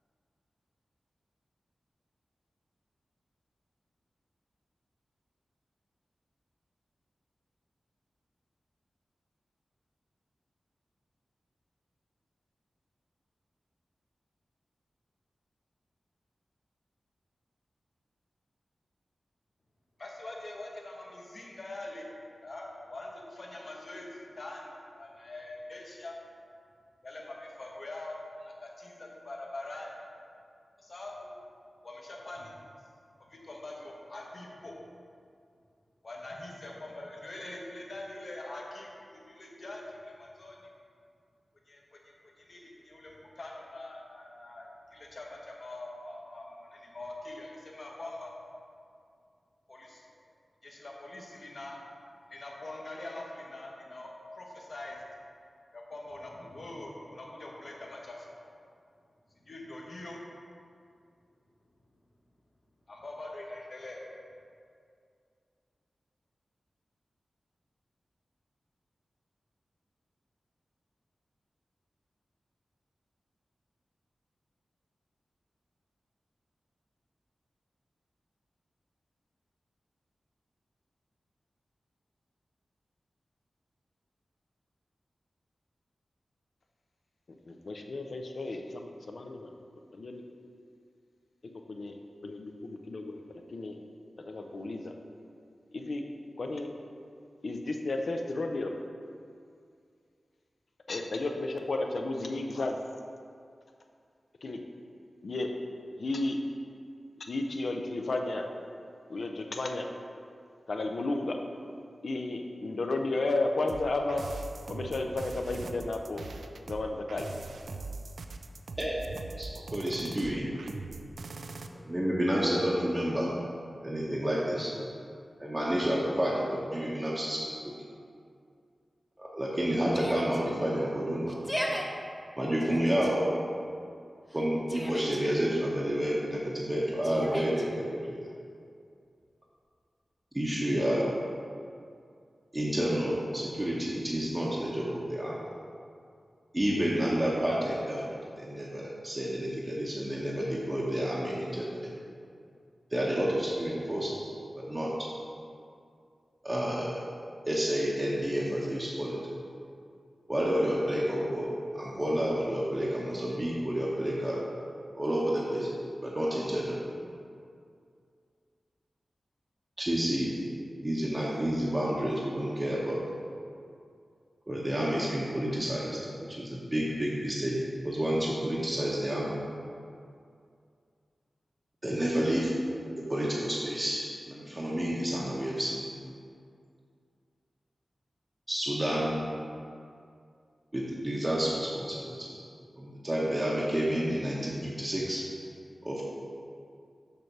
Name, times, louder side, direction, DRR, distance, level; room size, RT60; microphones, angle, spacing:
voice 1, 20.0-22.1 22.4-26.2 27.0-30.0 30.8-31.4 31.8-32.5 33.2-34.8 36.0-40.7 41.7-48.4 49.7-50.1 50.6-51.8 52.3-55.0 55.7-58.4 59.3-60.3 62.9-64.1, left 2 dB, 55° left, -1 dB, 1.0 m, -43 dB
voice 2, 87.5-89.5 89.9-90.2 91.7-91.9 92.2-93.7 94.3-94.9 95.7-96.0 96.4-96.7 97.4-98.7 100.9-102.8 104.4-104.6 105.2-105.5 106.0-106.4 107.2-108.5 109.1-109.9 110.7-111.4 112.0-114.2 114.7-116.2 116.6-117.3, left 2 dB, 70° left, 3 dB, 0.6 m, -33 dB
sound 1, 113.7-121.7, right 3 dB, 85° right, 0.3 m, -41 dB
voice 3, 119.4-120.5 121.8-123.3 123.8-124.7 125.4-127.7 129.2-131.3 132.4-133.3 134.3-138.2 140.3-141.1 142.5-145.4 146.5-151.9 152.9-155.1 156.4-157.0 157.4-159.2 160.3-164.4 164.9-165.7 166.0-166.8 169.8-170.3 170.8-173.2 174.5-179.4 181.8-182.5 183.1-185.9 188.5-189.3 190.7-192.3 192.8-195.3 195.8-196.0, equal, 25° right, -5 dB, 0.9 m, -30 dB
Yell, 129.9-130.4 131.3-131.9 132.6-133.1 134.3-135.2 137.0-137.6, equal, 5° left, 0.7 m, -36 dB
6.7 x 3.3 x 6.0 m, 2.3 s
wide cardioid pair, 75°, 0 cm